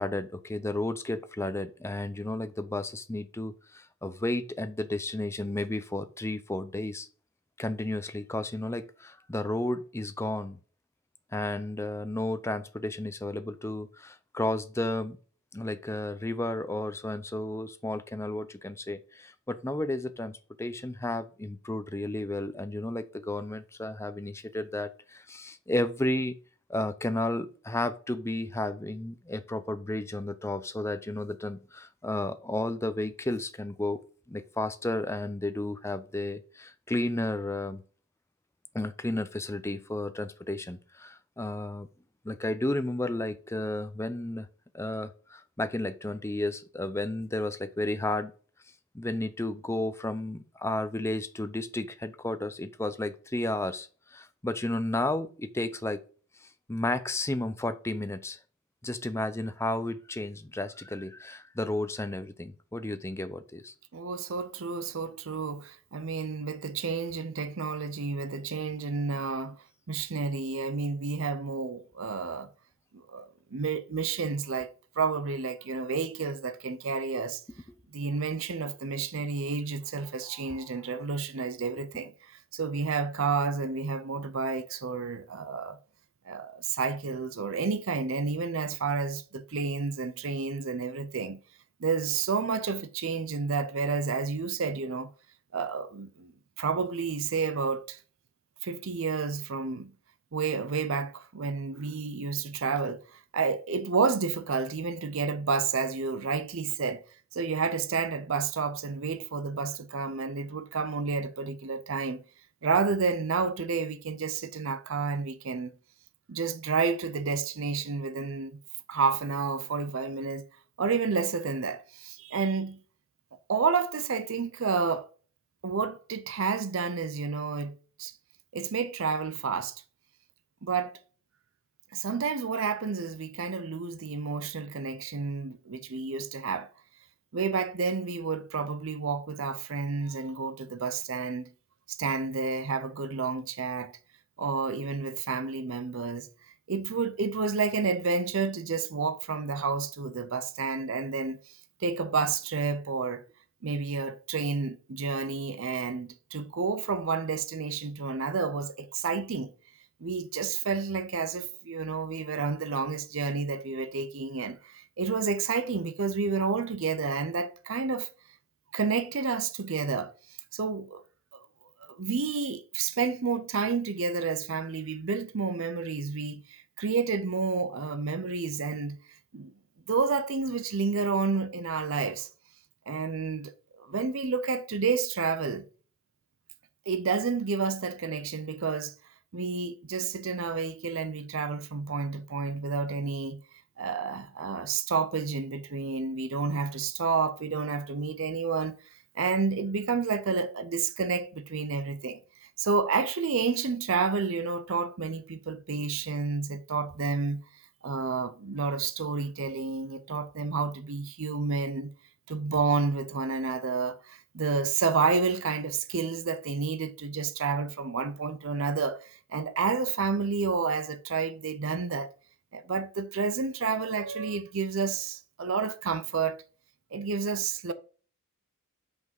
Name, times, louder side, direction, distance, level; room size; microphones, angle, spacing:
voice 1, 0.0-7.1 7.6-10.6 11.3-15.2 15.5-26.3 26.7-34.0 34.3-37.8 38.7-41.9 42.2-44.5 44.7-48.3 48.9-56.0 56.4-58.4 58.8-63.7 80.3-80.7, left 1 dB, 10° left, 0.5 m, -32 dB
voice 2, 63.9-69.6 69.9-72.5 73.1-74.7 75.0-77.4 77.9-85.8 86.3-91.4 91.8-95.1 95.5-96.3 96.6-98.0 98.6-99.9 100.3-103.0 103.3-107.0 107.3-112.2 112.6-115.7 116.3-118.6 118.9-120.5 120.8-122.8 123.5-125.1 125.6-128.1 128.5-129.8 130.6-130.9 131.9-136.7 137.3-141.4 141.9-143.9 144.4-146.3 146.7-151.4 151.8-153.2 153.6-159.5 160.0-168.1 168.7-170.1 170.5-171.0 171.3-171.4 171.9-179.0 179.3-179.5 179.9-182.3 182.9-185.6 186.9-188.9 189.3-193.4 193.8-198.8 199.1-202.2 202.6-207.4 207.8-211.9 212.3-222.1 222.5-226.4 226.9-227.7, right 5 dB, 60° right, 0.6 m, -30 dB
6.0 x 5.2 x 5.3 m
head